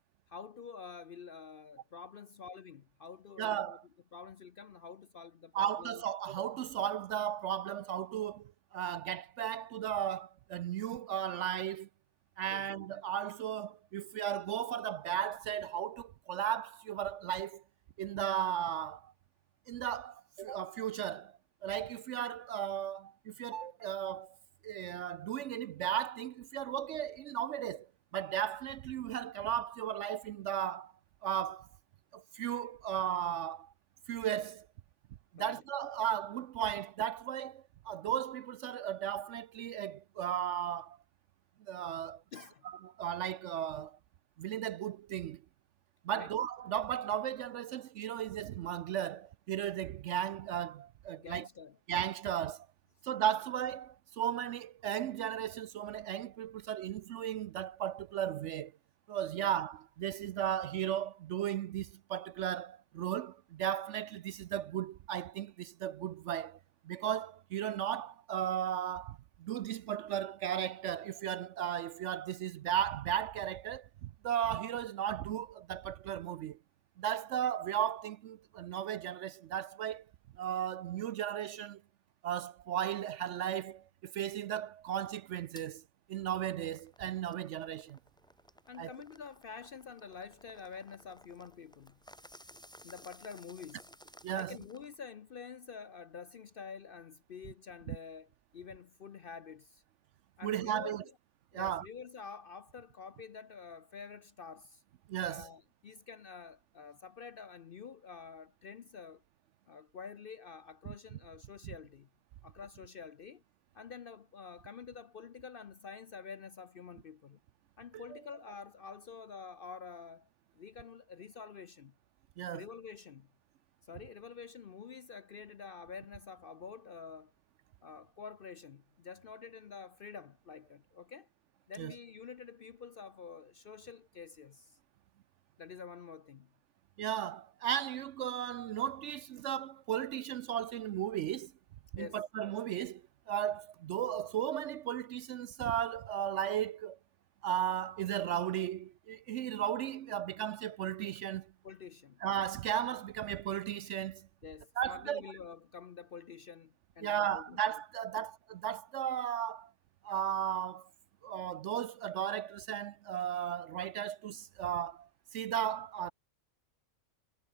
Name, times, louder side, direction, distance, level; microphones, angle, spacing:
voice 1, 0.3-3.8 4.1-6.0 12.5-12.7 35.3-35.6 42.3-42.7 46.1-46.3 51.2-51.8 59.4-59.5 88.7-92.0 92.8-93.9 94.3-99.8 100.4-101.2 101.5-104.8 105.3-109.2 109.7-112.1 112.4-113.4 113.7-117.4 117.8-121.9 122.5-123.3 123.8-127.3 127.8-131.3 131.7-134.8 135.6-136.5 142.0-142.2 151.6-152.2 154.4-157.6 158.2-158.3, left 6 dB, 55° left, 0.7 m, -48 dB
voice 2, 3.4-3.8 5.5-11.9 12.4-17.6 18.0-19.1 19.7-21.3 21.6-24.4 24.6-27.9 28.1-30.9 31.2-31.7 32.1-33.7 34.1-34.7 35.3-41.0 41.7-42.2 43.0-44.0 44.4-45.4 46.0-51.5 51.9-52.7 53.0-58.7 59.1-66.6 66.8-76.6 77.0-80.0 80.4-81.8 82.2-85.8 86.1-88.0 88.8-88.9 94.2-94.6 97.9-98.0 100.4-101.0 101.5-101.9 105.1-105.5 110.9-111.0 111.6-111.7 118.1-118.2 122.4-122.6 131.8-131.9 137.0-141.5 141.9-147.0 147.4-151.5 152.2-154.3 154.8-155.2 157.0-159.7 160.0-160.9 161.2-166.1, right 10 dB, 65° right, 0.8 m, -35 dB
sound 1, 85.6-85.7 86.2-95.0, equal, 5° left, 2.9 m, -58 dB
omnidirectional pair, 1.5 m